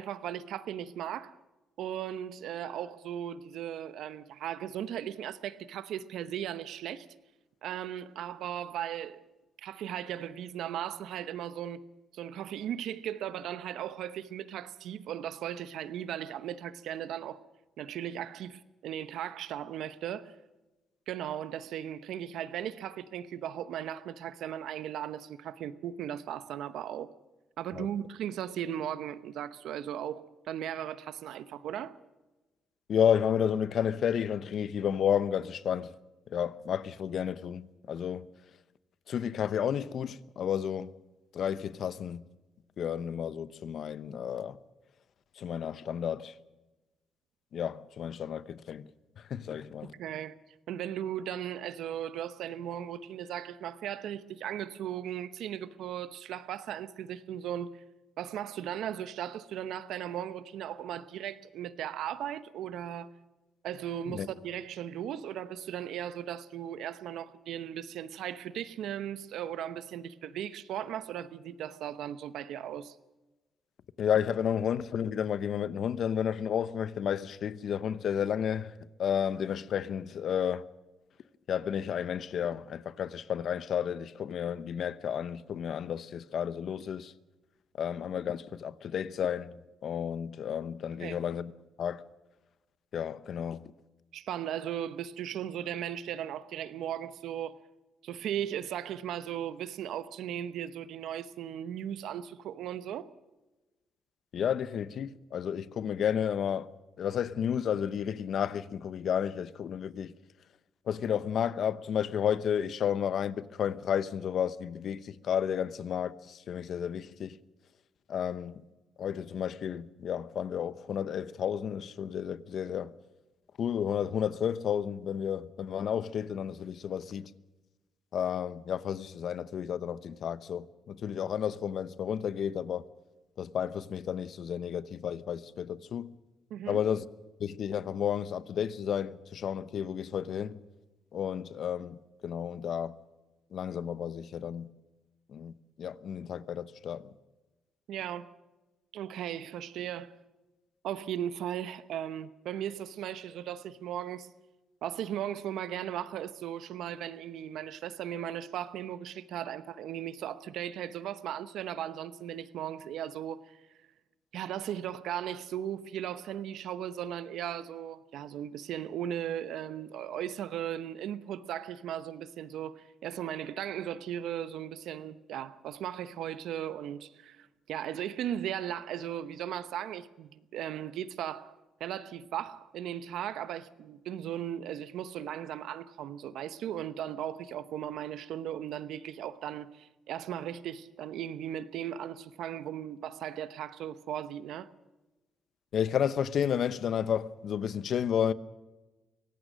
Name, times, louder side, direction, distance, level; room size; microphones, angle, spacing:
voice 1, 0.0-1.4 1.8-7.1 7.6-9.2 9.6-11.8 12.1-17.4 17.8-20.3 21.1-27.1 27.6-31.9 50.0-50.3 50.7-57.8 58.2-63.1 63.6-73.0 91.0-91.2 94.1-97.6 98.0-103.1 136.5-136.8 147.9-148.3 148.9-150.1 150.8-154.3 154.8-163.6 164.3-194.7, right 10 dB, 80° right, 0.9 m, -37 dB
voice 2, 32.9-35.9 36.3-38.3 39.1-40.9 41.3-42.2 42.8-44.6 45.4-46.3 47.5-48.9 49.2-49.9 64.1-64.3 74.0-80.7 81.5-87.1 87.8-91.5 91.8-92.0 92.9-93.6 104.3-106.7 107.0-110.1 110.9-117.4 118.1-118.6 119.0-122.9 123.6-127.3 128.1-132.8 133.4-136.1 136.7-137.0 137.4-140.6 141.1-143.0 143.5-144.7 145.3-145.5 145.8-147.1 195.7-198.3, left 8 dB, 65° left, 0.8 m, -32 dB
24.0 x 18.0 x 6.4 m
cardioid pair, 90°, 0 cm